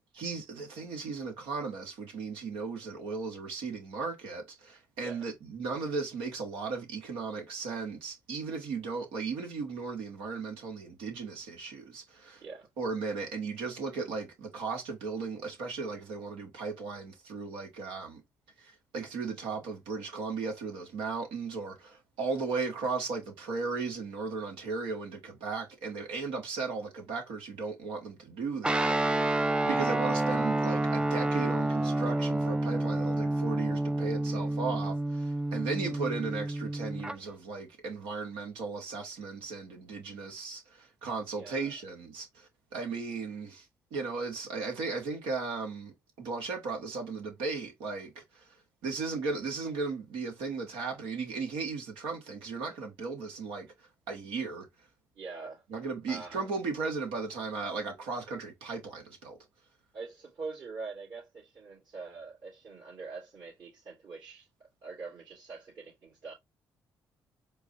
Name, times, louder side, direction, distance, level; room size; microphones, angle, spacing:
voice 1, 0.1-12.4 12.8-18.2 18.6-43.6 43.9-48.5 48.8-53.7 54.1-54.7 55.7-59.4, right 4 dB, 85° right, 1.5 m, -36 dB
Guitar, 28.6-37.2, right 2 dB, 10° right, 0.4 m, -29 dB
voice 2, 41.3-41.7 55.1-55.7 56.1-56.4 59.9-66.3, right 4 dB, 60° right, 2.8 m, -44 dB
4.6 x 2.4 x 3.8 m
supercardioid pair, 55°, 9 cm